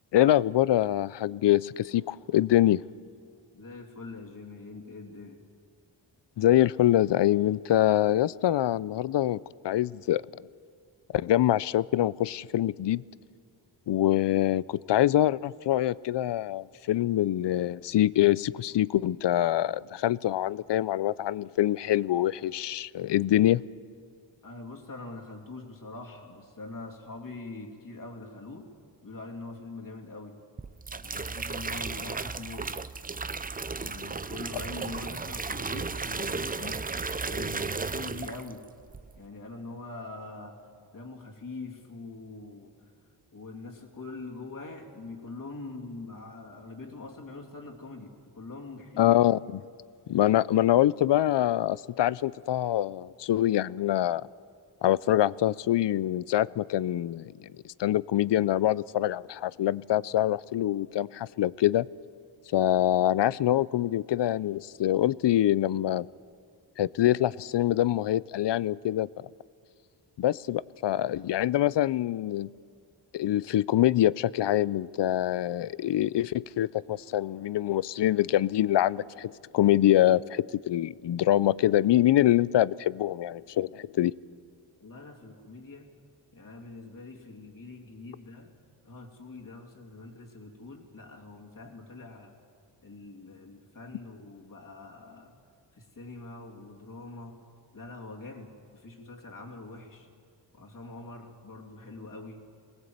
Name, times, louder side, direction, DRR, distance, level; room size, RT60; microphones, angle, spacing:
voice 1, 0.1-2.8 6.4-10.2 11.1-13.0 13.9-23.6 49.0-49.4 50.1-54.2 54.8-61.9 62.5-66.1 66.8-69.3 70.2-72.5 73.1-84.2, left 13 dB, 65° left, 21 dB, 0.5 m, -25 dB
voice 2, 3.5-5.4 24.4-28.7 29.0-30.4 31.0-32.7 33.8-36.8 37.3-38.6 39.1-40.7 40.9-42.9 43.3-49.2 84.8-85.9 86.3-88.5 88.8-92.4 92.8-95.3 95.7-97.4 97.7-100.1 100.5-102.5, left 3 dB, 45° left, 1 dB, 3.0 m, -43 dB
sound 1, 30.6-38.6 38.9-39.3, right 4 dB, 20° right, 0.5 m, -34 dB
22.5 x 19.0 x 8.0 m, 2.2 s
wide cardioid pair, 90°, 45 cm